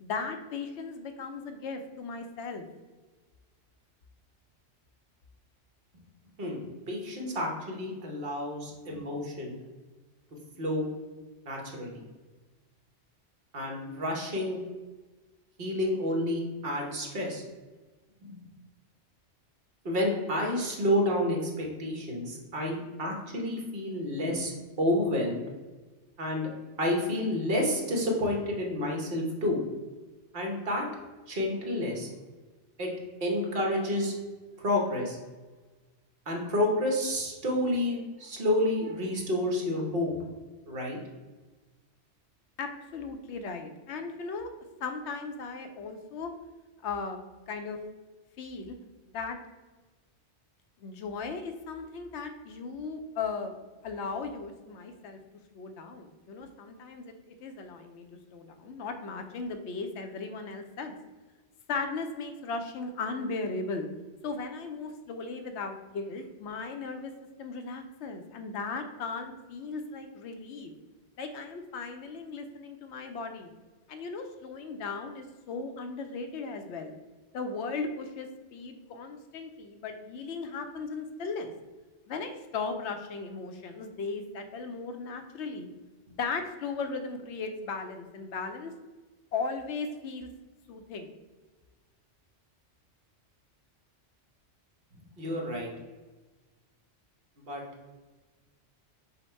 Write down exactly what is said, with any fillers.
That patience becomes a gift to myself. Hmm. Patience actually allows emotion to flow naturally, and rushing healing only adds stress. When I slow down expectations, I actually feel less overwhelmed, and I feel less disappointed in myself too. And that gentleness, it encourages progress, and progress slowly slowly restores your hope, right? Absolutely right. And you know, sometimes I also uh, kind of feel that joy is something that you uh, allow yours myself to slow down. You know, sometimes it, it is allowing me to slow down, not matching the pace everyone else sets. Sadness makes rushing unbearable. So when I move slowly without guilt, my nervous system relaxes, and that calm feels like relief. Like I am finally listening to my body. And you know, slowing down is so underrated as well. The world pushes speed constantly, but healing happens in stillness. When I stop rushing emotions, they settle more naturally. That slower rhythm creates balance, and balance always feels soothing. You're right, but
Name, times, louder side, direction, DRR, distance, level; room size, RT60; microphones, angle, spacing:
voice 1, 0.0-2.6 42.6-44.5 44.8-46.3 46.8-47.8 48.4-48.8 49.1-49.4 50.8-53.5 53.8-55.2 55.5-57.1 57.4-58.1 58.3-60.9 61.7-63.9 64.2-67.1 67.4-70.7 71.2-73.5 73.9-77.0 77.3-81.5 82.1-85.7 86.1-88.7 89.3-90.3 90.7-91.1, left 4 dB, 75° left, 6 dB, 0.9 m, -37 dB
voice 2, 6.4-9.5 10.6-10.9 11.5-12.0 13.5-14.6 15.6-17.4 18.2-18.3 19.8-24.5 24.8-25.4 26.2-26.5 26.8-29.6 30.3-30.9 31.3-32.1 32.8-32.9 33.2-34.1 34.6-35.2 36.3-40.1 40.7-41.0 94.9-95.7 97.5-97.6, left 1 dB, 55° right, -1 dB, 1.2 m, -29 dB
5.7 x 2.1 x 4.4 m, 1.3 s
omnidirectional pair, 1.2 m